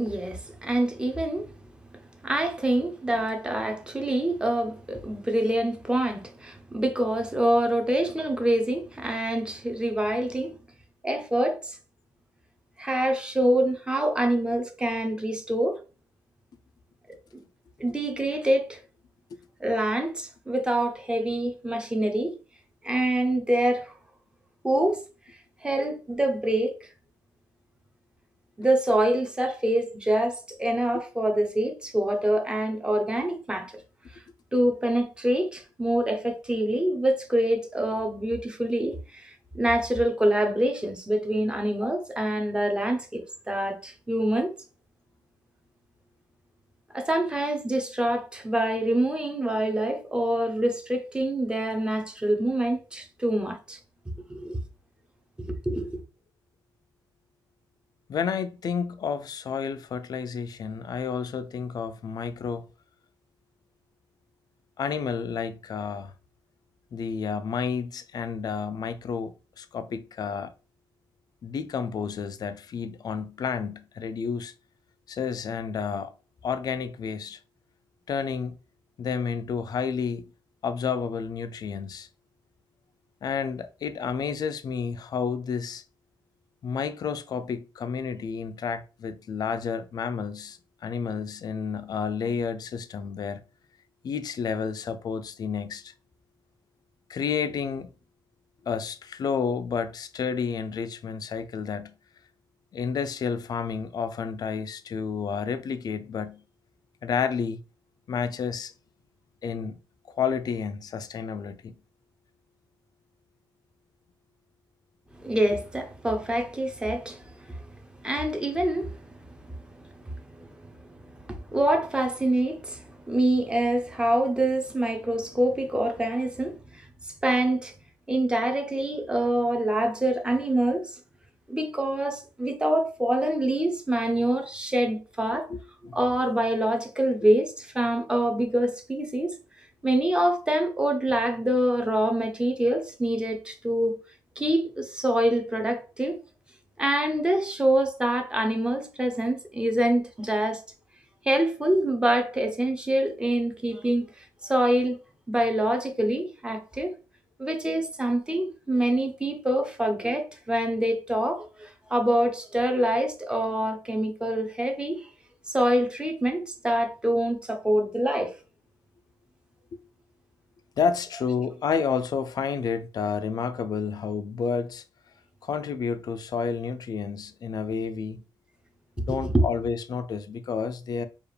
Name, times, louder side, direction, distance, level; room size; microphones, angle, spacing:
voice 1, 0.0-1.5 2.2-10.6 11.0-11.8 12.8-15.8 17.8-18.8 19.6-22.3 22.8-23.9 24.6-25.0 25.6-26.7 28.6-33.7 34.5-44.5 46.9-53.8 54.3-54.6 55.4-56.0 115.2-117.6 118.0-119.7 120.1-127.7 128.1-131.0 131.5-135.5 135.9-139.3 139.8-144.0 144.4-146.2 146.8-150.6 151.2-155.0 155.3-156.9 157.4-165.1 165.5-168.3 179.1-179.4, right 1 dB, 10° right, 0.8 m, -26 dB
voice 2, 58.1-62.6 64.8-66.1 66.9-70.5 71.4-74.5 75.1-76.1 76.4-77.4 78.1-78.6 79.0-80.3 80.6-82.1 83.2-85.8 86.6-93.4 94.0-95.9 97.1-97.9 98.6-101.9 102.7-106.4 107.0-107.6 108.1-108.7 109.4-109.8 110.1-111.7 135.5-136.0 169.7-169.8 170.8-174.8 175.4-178.2 179.0-181.1, left 6 dB, 55° left, 0.4 m, -30 dB
4.7 x 2.4 x 3.2 m
cardioid pair, 110°, 8 cm